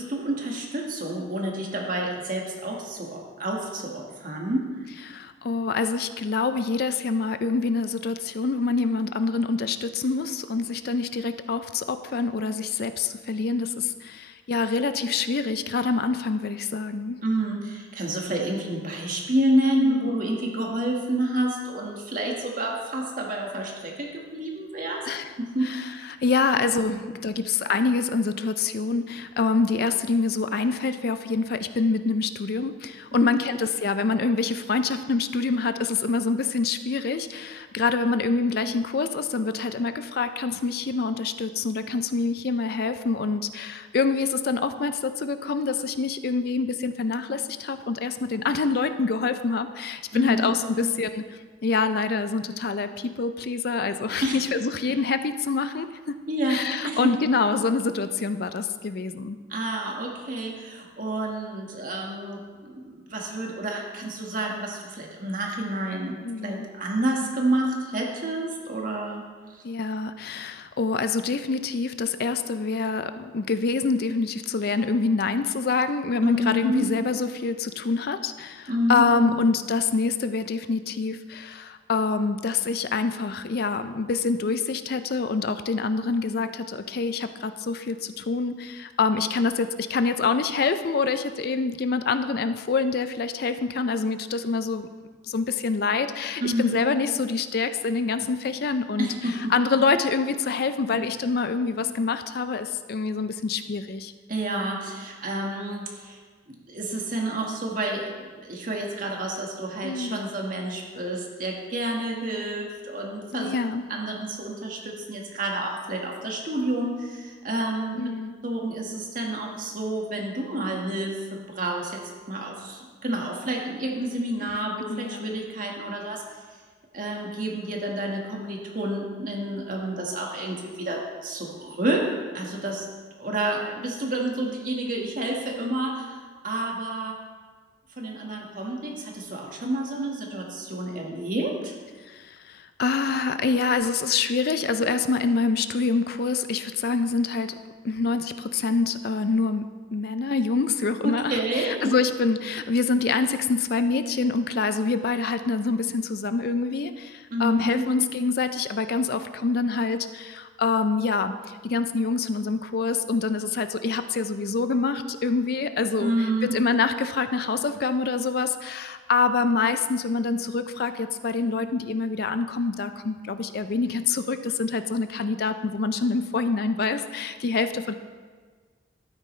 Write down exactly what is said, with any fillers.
Du Unterstützung, ohne dich dabei selbst auszuop aufzuopfern? Oh, also ich glaube, jeder ist ja mal irgendwie in 'ner Situation, wo man jemand anderen unterstützen muss und sich dann nicht direkt aufzuopfern oder sich selbst zu verlieren, das ist, ja, relativ schwierig, grade am Anfang, würde ich sagen. Mhm. Kannst du vielleicht irgendwie 'n Beispiel nennen, wo du irgendwie geholfen hast und vielleicht sogar fast dabei auf der Strecke geblieben wärst? Ja, also da gibt's einiges an Situationen. Ähm, die erste, die mir so einfällt, wäre auf jeden Fall, ich bin mitten im Studium und man kennt es ja, wenn man irgendwelche Freundschaften im Studium hat, ist es immer so 'n bisschen schwierig. Grade wenn man irgendwie im gleichen Kurs ist, dann wird halt immer gefragt: „Kannst du mich hier mal unterstützen oder kannst du mir hier mal helfen?“ Und irgendwie ist es dann oftmals dazu gekommen, dass ich mich irgendwie 'n bisschen vernachlässigt habe und erst mal den anderen Leuten geholfen habe. Ich bin halt auch so 'n bisschen, ja, leider so 'n totaler People Pleaser, also ich versuche jeden happy zu machen. Ja. Und genau, so 'ne Situation war das gewesen. Ah, okay. Und, ähm, was würd oder kannst du sagen, was du vielleicht im Nachhinein Mhm. vielleicht anders gemacht hättest, oder? Ja. Oh, also definitiv, das erste wäre gewesen, definitiv zu lernen, irgendwie „Nein“ zu sagen, wenn man grade irgendwie Mhm. selber so viel zu tun hat. Mhm. Ähm, und das nächste wäre definitiv, ähm, dass ich einfach, ja, 'n bisschen Durchsicht hätte und auch den anderen gesagt hätte: „Okay, ich habe grad so viel zu tun. Ähm, ich kann das jetzt ich kann jetzt auch nicht helfen“ oder ich hätte eben jemand anderen empfohlen, der vielleicht helfen kann. Also, mir tut das immer so so 'n bisschen leid. Ich bin selber Mhm. nicht so die Stärkste in den ganzen Fächern und andere Leute irgendwie zu helfen, weil ich dann mal irgendwie was gemacht habe, ist irgendwie so 'n bisschen schwierig. Ja, ähm, ist es denn auch so weil ich höre jetzt grade raus, dass du halt Mhm. schon so 'n Mensch bist, der gerne hilft und versucht, Ja. anderen zu unterstützen, jetzt grade auch vielleicht auf das Studium, ähm, Mhm. bezogen. Ist es denn auch so, wenn du mal Hilfe brauchst, jetzt mal auf genau, vielleicht in irgend 'n Seminar, wo du vielleicht Ja. Schwierigkeiten oder was ähm, geben dir dann deine Kommilitoninnen, ähm, das auch irgendwie wieder zurück? Also, das oder bist du dann so diejenige: „Ich helfe immer, aber von den anderen kommt nix?“ Hattest du auch schon mal so 'ne Situation erlebt? Ah, ja, also es ist schwierig. Also erst mal in meinem Studium-Kurs, ich würde sagen, sind halt neunzig Prozent, äh, nur Männer, Jungs, wie auch immer. Okay. Also ich bin wir sind die einzigsten zwei Mädchen und klar, also wir beide halten dann so 'n bisschen zusammen irgendwie, ähm, helfen Mhm. uns gegenseitig, aber ganz oft kommen dann halt, ähm, ja, die ganzen Jungs von unserem Kurs und dann ist es halt so: „Ihr habt's ja sowieso gemacht“, irgendwie. Also, wird immer Mhm. nachgefragt nach Hausaufgaben oder so was. Aber meistens, wenn man dann zurückfragt, jetzt bei den Leuten, die immer wieder ankommen, da kommt, glaube ich, eher weniger zurück. Das sind halt so 'ne Kandidaten, wo man schon im Vorhinein weiß, die Hälfte von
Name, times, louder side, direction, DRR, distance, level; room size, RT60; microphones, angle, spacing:
voice 1, 0.0-4.6 17.2-25.0 25.4-25.7 26.9-27.0 33.1-33.2 50.1-50.5 50.8-50.9 54.2-54.4 56.3-56.6 56.8-57.1 59.5-66.1 66.4-69.2 69.5-69.6 76.2-76.9 78.7-79.4 96.4-96.8 99.0-99.5 100.9-101.1 104.3-106.2 106.5-113.5 113.9-118.0 118.4-122.0 122.3-126.2 126.9-132.0 132.3-132.9 133.2-137.2 138.0-141.7 151.0-151.9 157.3-158.0 166.0-166.5, right 1 dB, 50° right, 0 dB, 1.6 m, -29 dB
voice 2, 5.1-17.2 19.8-20.1 25.1-25.3 25.7-25.8 26.2-51.2 51.6-56.2 56.5-59.4 66.2-66.7 69.6-94.9 95.3-99.1 99.5-104.1 109.8-110.2 113.3-113.8 118.0-118.3 124.4-124.5 124.9-125.3 142.1-147.5 147.8-166.1 166.5-177.9, left 4 dB, 60° left, 11 dB, 0.4 m, -26 dB
12.5 x 9.2 x 3.2 m, 1.5 s
head